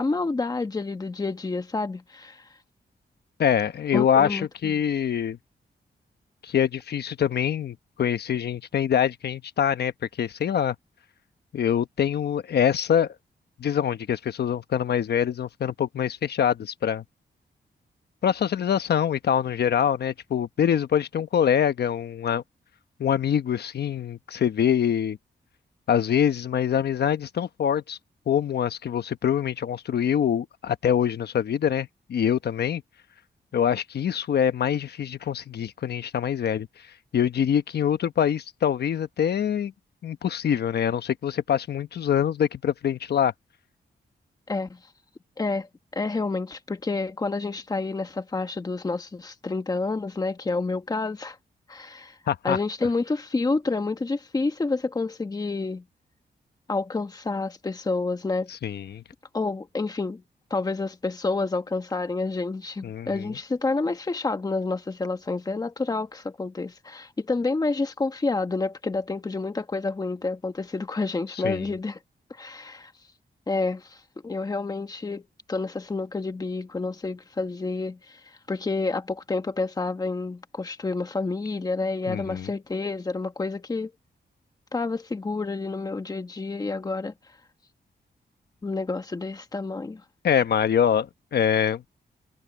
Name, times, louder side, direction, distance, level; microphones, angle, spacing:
voice 1, 0.0-2.5 3.9-4.8 44.5-44.8 45.4-51.4 51.7-52.2 52.4-55.8 56.7-58.5 59.3-60.2 60.5-72.0 72.3-72.9 73.5-75.2 75.5-78.2 78.5-83.9 84.7-87.1 88.6-90.0, left 3 dB, 20° left, 1.4 m, -29 dB
voice 2, 3.4-5.4 6.4-9.9 10.2-10.7 11.5-13.1 13.6-17.0 18.2-22.4 23.0-25.2 25.9-28.0 28.3-32.8 33.5-36.7 37.1-39.7 40.0-43.3 52.3-52.6 58.6-59.0 62.8-63.4 71.4-71.7 82.1-82.5 90.2-91.8, left 8 dB, 70° left, 1.0 m, -24 dB
wide cardioid pair, 160°, 18 cm